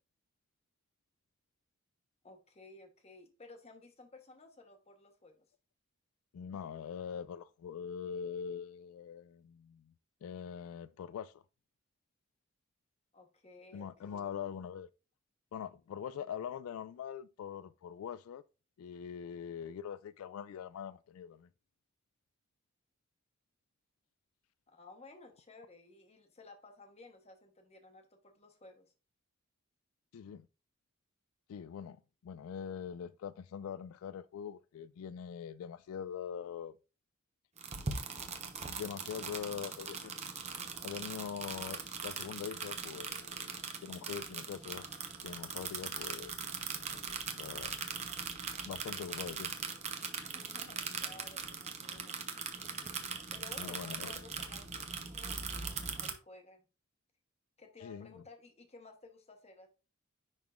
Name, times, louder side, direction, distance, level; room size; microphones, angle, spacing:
voice 1, 2.2-5.4 13.1-14.3 24.7-28.9 50.3-52.2 53.3-56.6 57.6-59.7, left 3 dB, 30° left, 1.1 m, -56 dB
voice 2, 6.3-9.9 10.2-11.4 13.7-14.9 15.5-18.4 18.8-21.5 30.1-30.5 31.5-36.7 38.7-40.2 40.8-44.9 45.2-46.3 47.1-47.7 48.7-49.5 53.6-54.1 57.8-58.1, left 7 dB, 90° left, 0.3 m, -43 dB
sound 1, 37.6-56.1, right 5 dB, 30° right, 0.8 m, -41 dB
10.5 x 3.7 x 2.5 m
head